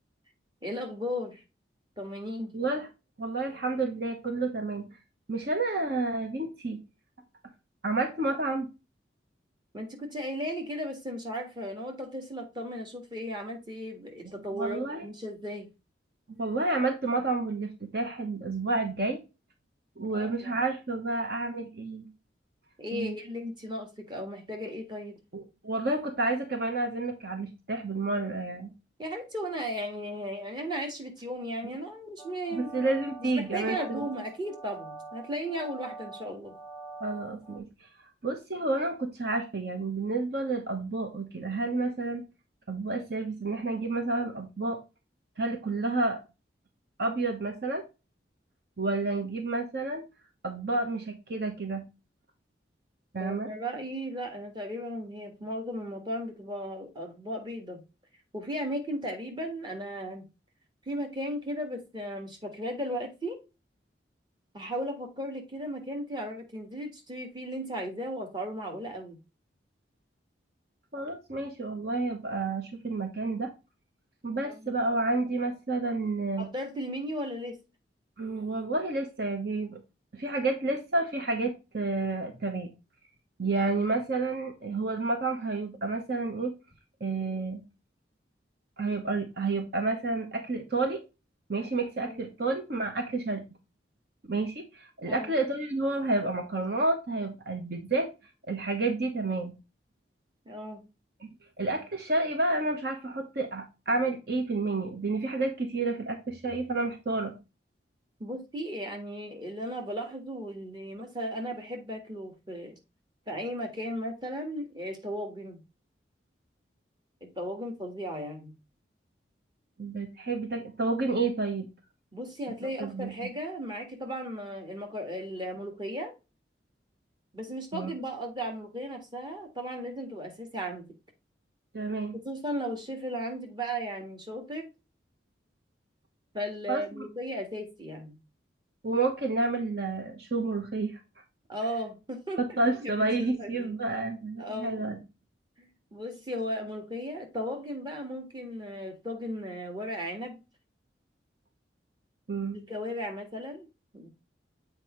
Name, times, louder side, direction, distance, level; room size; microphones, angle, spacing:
voice 1, 0.6-1.4 2.0-2.5 9.7-15.7 20.1-20.6 22.8-25.2 29.0-32.8 33.2-36.5 53.2-57.8 58.3-60.3 60.9-63.4 64.5-69.2 74.4-74.7 76.4-77.6 92.0-92.2 95.0-95.3 100.5-100.9 108.2-112.8 113.3-115.6 117.2-118.5 122.1-126.1 127.3-130.9 132.3-134.7 136.3-138.2 141.5-143.1 143.4-143.7 144.4-144.9 145.6-150.4 152.7-153.7 153.9-154.1, equal, 25° right, 1.7 m, -36 dB
voice 2, 2.5-2.9 3.2-4.9 5.3-6.8 7.8-8.7 14.5-15.1 16.4-19.2 20.0-22.1 22.9-23.1 25.3-28.7 31.6-31.7 32.5-34.0 37.0-37.9 38.2-42.2 42.7-44.8 45.4-46.2 47.0-47.8 48.8-50.0 50.4-51.8 53.1-53.5 70.9-73.5 74.2-76.5 78.2-79.8 80.1-82.7 83.4-86.5 87.0-87.6 88.8-91.0 91.5-93.4 94.3-98.1 98.5-99.5 101.6-107.4 119.8-121.7 122.8-123.3 127.7-127.9 131.7-132.1 136.7-137.0 138.8-141.0 142.4-145.0 152.3-152.6, right 3 dB, 60° right, 1.1 m, -30 dB
sound 1, 32.2-37.6, right 3 dB, 10° left, 1.1 m, -45 dB
7.6 x 4.8 x 3.1 m
head